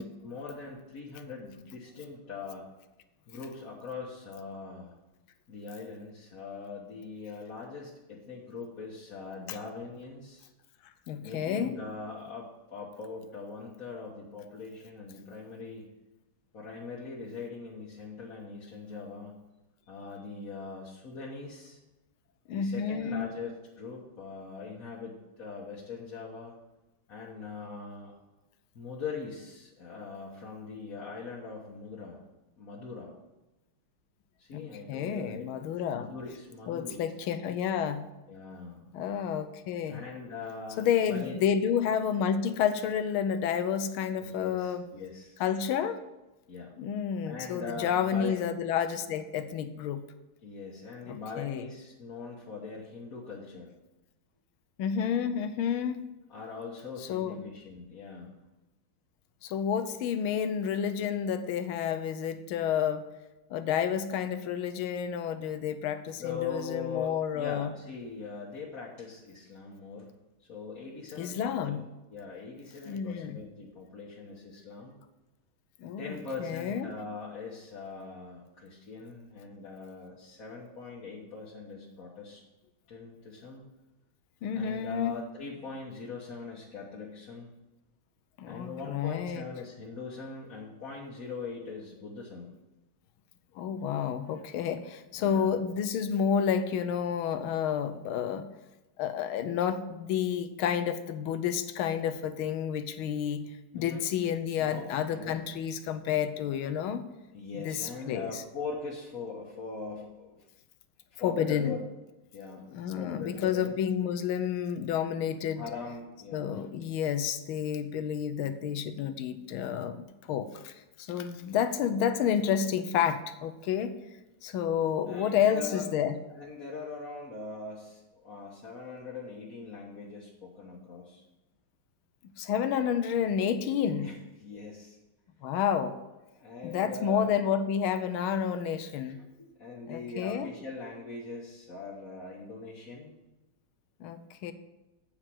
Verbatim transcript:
more than three hundred distinct uh, groups across uh, the islands. Uh, the uh, largest ethnic group is uh, Javanians, making Okay. uh, up about uh, one third of the population, and the primary primarily residing in the central and eastern Java. Uh, the uh, Sudanese, the second Mm-hmm. largest group, uh, inhabit uh, western Java, and uh, Mudaris uh, from the island of Mudra, Madura. See, I told you Okay. right. Madura. Maduris, Oh, it's Maduris. like yeah, yeah. Yeah, Oh, okay. and So uh, they they Bani. do have a multicultural and a diverse kind of Yes, a yes, culture. yeah, Mm, so and the uh, Javanese are Bali. the largest eth- ethnic group. Yes, and the Okay. Balinese, known for their Hindu culture, Mm-hmm, mm-hmm. are also So, significant. Yeah, so what's the main religion that they have? Is it uh, a diverse kind of religion, or do they practice Hinduism so or yeah, uh, see, uh, they practice Islam more. So eighty-seven percent, Islam? yeah, eighty-seven percent of the population is Islam. ten percent Okay. uh, is uh, Christian, and uh, seven point eight percent is Protestantism, and uh, Mm-hmm. three point zero seven is Catholicism, All and one point seven right. is Hinduism, and zero point zero eight is Buddhism. Oh wow. Okay. Yeah. So this is more like, you know, uh, uh, uh, not the kind of the Buddhist kind of a thing which we did Mm-hmm. see in the oth- No, other no. countries compared to, you know, Yes, this and uh, place. pork is for for forbidden. Forbidden. Yeah, it's Ah, forbidden because of food. being Muslim dominated. Haram. Yeah. So, yes, they believe that they should not eat uh, pork. So that's a, that's an interesting fact. Okay. So what And else is uh, there? and there are around uh, s- uh, seven hundred eighteen languages spoken across. seven hundred eighteen. Yes, Wow. and That's more uh, than what we have in our own nation. and the Okay. official languages are uh, Indonesian, Okay.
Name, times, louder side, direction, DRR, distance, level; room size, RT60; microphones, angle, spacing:
voice 1, 0.0-2.6 3.3-4.9 5.5-10.5 11.2-15.9 16.5-19.4 19.9-21.8 22.5-23.5 23.8-26.5 27.1-28.1 28.7-32.2 32.6-33.1 34.4-35.5 35.9-37.0 38.3-38.9 39.9-41.4 44.2-45.4 46.5-46.7 47.3-48.4 50.4-53.7 56.3-58.3 66.2-70.1 70.4-71.8 72.1-74.9 75.9-82.4 82.9-83.6 84.5-87.5 88.4-92.5 95.2-95.6 103.7-104.0 104.6-105.4 107.3-110.4 111.1-111.8 112.3-113.8 115.6-116.4 121.4-121.6 125.0-125.9 126.3-131.2 134.0-135.0 136.3-137.3 139.1-139.3 139.6-143.2, left 4 dB, 45° left, -5 dB, 1.6 m, -41 dB
voice 2, 11.1-11.8 22.5-23.3 34.5-34.6 34.9-36.1 36.7-38.1 38.9-40.0 40.8-44.8 45.4-46.0 46.8-50.0 51.1-51.7 54.8-56.0 57.1-57.4 59.4-63.0 63.5-67.7 71.2-71.8 72.9-73.4 75.8-76.9 84.4-85.2 88.4-89.4 93.6-98.5 99.0-107.1 107.6-108.4 111.2-111.8 112.7-115.6 116.3-123.9 124.4-126.2 132.4-134.1 135.4-135.9 136.6-139.2 139.9-140.5 144.0-144.5, left 8 dB, 85° left, 11 dB, 1.5 m, -30 dB
8.6 x 4.8 x 7.5 m, 1.0 s
omnidirectional pair, 2.3 m